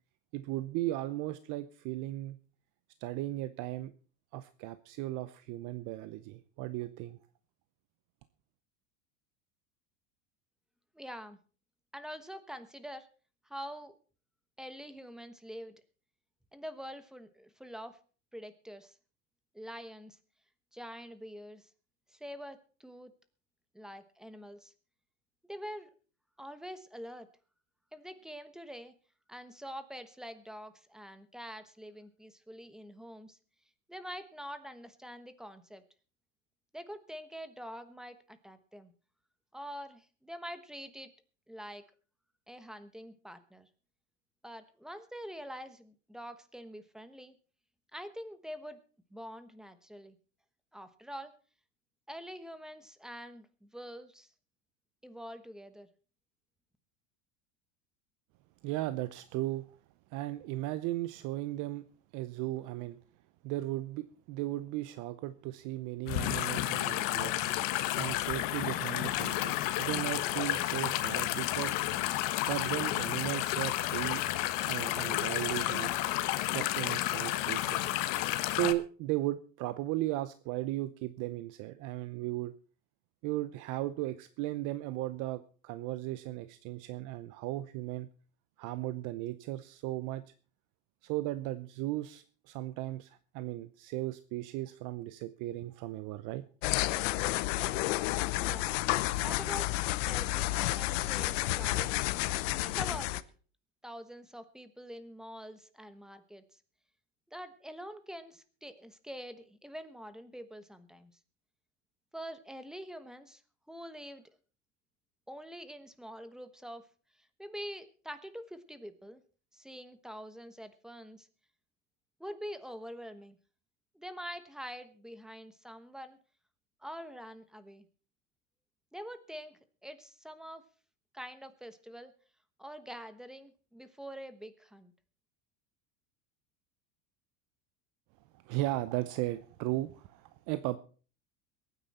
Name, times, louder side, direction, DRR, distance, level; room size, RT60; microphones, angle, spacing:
voice 1, 0.3-2.4 3.0-3.9 4.3-7.2 58.6-59.7 60.1-61.8 62.1-63.0 63.4-67.4 67.9-71.8 72.4-74.2 74.7-75.9 76.5-77.9 78.5-82.5 83.2-88.1 88.6-90.2 91.0-96.5 138.3-140.8, right 16 dB, 55° right, 14 dB, 0.8 m, -36 dB
voice 2, 10.9-11.4 11.9-13.1 13.4-14.0 14.6-15.7 16.5-18.0 18.3-19.0 19.5-20.2 20.7-21.7 22.1-23.1 23.7-24.7 25.4-25.9 26.4-27.3 27.9-28.9 29.3-33.4 33.9-35.8 36.7-38.9 39.5-41.1 41.5-41.8 42.5-43.7 44.4-47.4 47.9-48.8 49.1-50.2 50.7-51.3 52.1-54.3 55.0-55.9 98.4-98.8 99.2-99.7 100.1-102.1 102.6-103.2 103.8-106.6 107.3-111.1 112.1-113.4 113.7-114.3 115.3-116.9 117.2-119.2 119.5-121.3 122.2-123.4 123.9-126.2 126.8-127.9 128.9-130.6 131.1-132.1 132.6-134.9, equal, ahead, 11 dB, 1.1 m, -45 dB
sound 1, 66.1-78.7, left 15 dB, 60° left, 1.4 m, -31 dB
nathalie&winny, 96.6-103.2, left 18 dB, 75° left, 0.9 m, -31 dB
22.0 x 9.6 x 4.3 m, 0.38 s
supercardioid pair, 140°, 38 cm